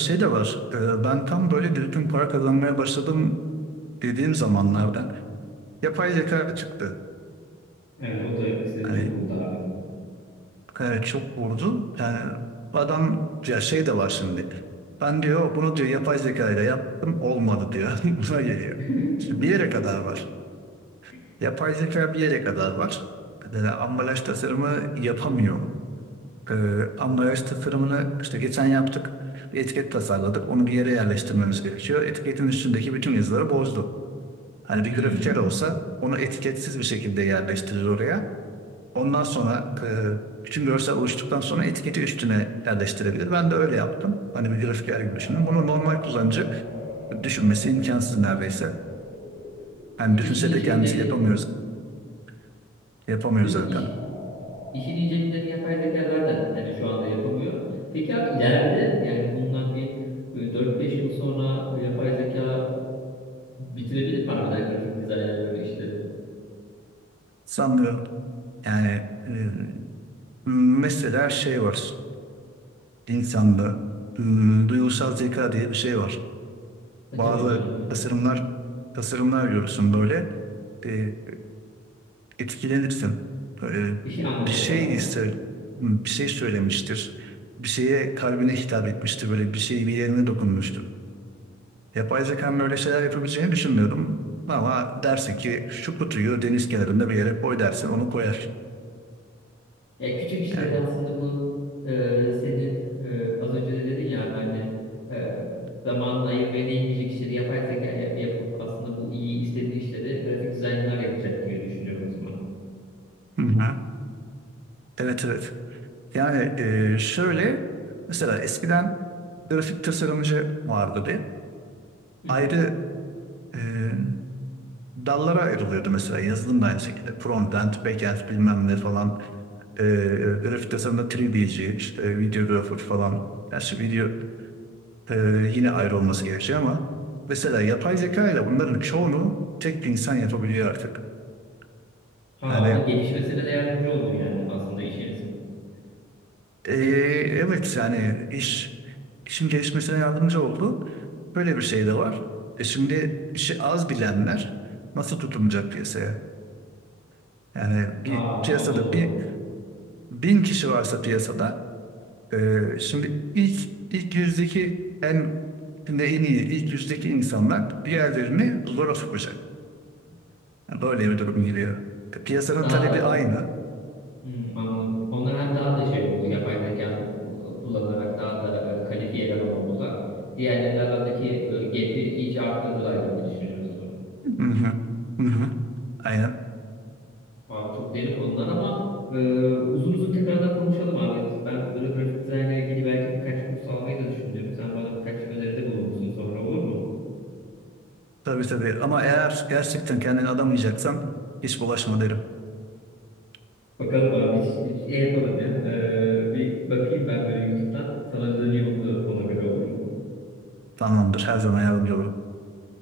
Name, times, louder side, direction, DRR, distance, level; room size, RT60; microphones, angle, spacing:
voice 1, 0.0-3.3 4.0-5.1 5.8-6.9 8.8-9.1 10.7-12.4 12.7-13.2 13.4-14.6 15.0-18.7 19.3-20.3 21.0-21.1 21.4-23.0 23.4-25.7 26.5-29.0 29.3-33.8 34.6-38.2 38.9-40.2 40.4-46.6 47.1-48.7 50.0-51.4 53.1-53.9 67.5-68.0 68.6-69.7 70.5-71.9 73.1-73.7 74.2-76.2 77.1-77.6 77.9-78.4 78.9-80.2 80.8-81.1 82.5-83.1 83.6-85.4 85.8-90.8 91.9-94.1 94.5-98.5 100.5-100.8 113.4-113.8 115.0-115.5 116.1-117.6 118.1-118.9 119.5-121.2 122.3-122.7 123.5-124.2 125.0-129.3 129.8-133.2 133.5-134.1 135.1-136.8 137.3-139.3 139.6-140.9 142.5-142.8 146.6-148.7 149.3-150.7 151.3-152.2 152.6-153.1 153.3-154.5 154.9-156.2 157.5-159.1 160.1-161.5 162.3-163.1 163.3-163.7 163.9-164.7 165.0-165.3 165.9-169.3 170.7-171.8 172.3-173.5 184.2-184.8 185.2-185.5 186.0-186.3 198.3-201.0 201.4-202.2 210.8-212.1, right 3 dB, 55° right, 9 dB, 0.5 m, -23 dB
voice 2, 8.0-9.6 18.9-19.5 34.9-35.4 50.2-51.1 53.4-53.8 54.7-57.6 57.9-59.9 60.3-62.7 63.6-66.1 77.1-77.9 84.0-85.0 100.0-101.4 101.8-104.7 105.1-112.3 122.2-122.5 142.4-145.3 158.0-159.1 172.6-173.0 174.2-179.9 180.4-183.9 187.5-188.8 189.1-196.8 203.8-209.8, equal, 65° left, -9 dB, 1.7 m, -26 dB
sound 1, 44.8-51.0 53.3-55.0, left 2 dB, 45° left, 1.0 m, -39 dB
13.0 x 5.1 x 3.3 m, 2.2 s
head